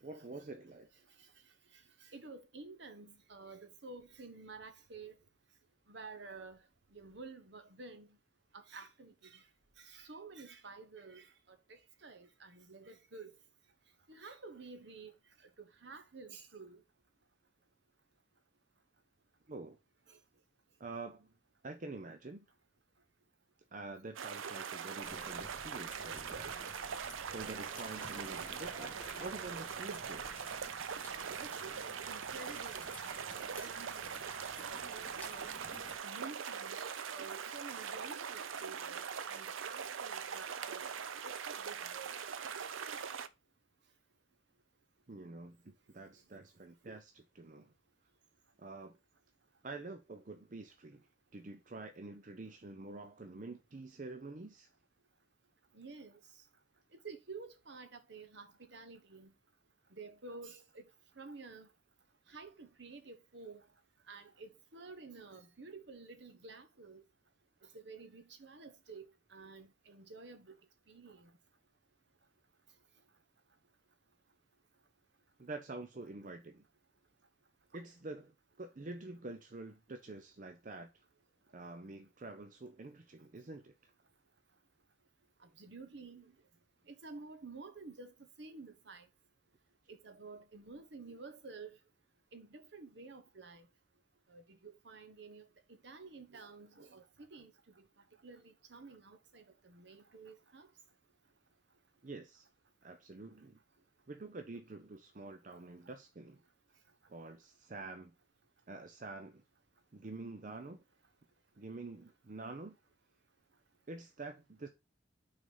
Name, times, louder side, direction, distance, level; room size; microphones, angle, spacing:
voice 1, 0.0-0.9 19.5-19.8 20.8-21.3 21.6-22.5 23.7-30.4 45.1-47.7 48.6-49.0 49.6-51.1 51.3-54.7 75.4-76.7 77.7-81.0 81.5-83.9 102.0-102.5 102.8-103.6 104.1-106.4 107.1-108.1 108.7-109.4 109.9-110.8 111.6-112.8 113.9-114.7, right 2 dB, 40° right, 0.6 m, -47 dB
voice 2, 1.1-5.2 5.9-8.2 8.5-9.5 9.8-13.3 14.1-16.8 20.1-20.2 31.4-32.8 33.1-34.2 34.7-35.5 36.0-40.9 41.2-42.2 55.7-56.4 56.9-59.3 59.9-60.9 61.1-61.7 62.3-63.6 64.1-67.0 67.6-70.6 70.9-71.3 85.4-86.4 86.9-89.1 89.9-91.8 92.3-93.7 94.3-97.9 98.2-100.7 105.5-105.6, right 4 dB, 60° right, 1.1 m, -51 dB
sound 1, 24.1-43.3, right 7 dB, 85° right, 0.5 m, -42 dB
sound 2, 25.0-36.0, left 1 dB, 10° left, 1.8 m, -53 dB
6.2 x 4.1 x 5.3 m
head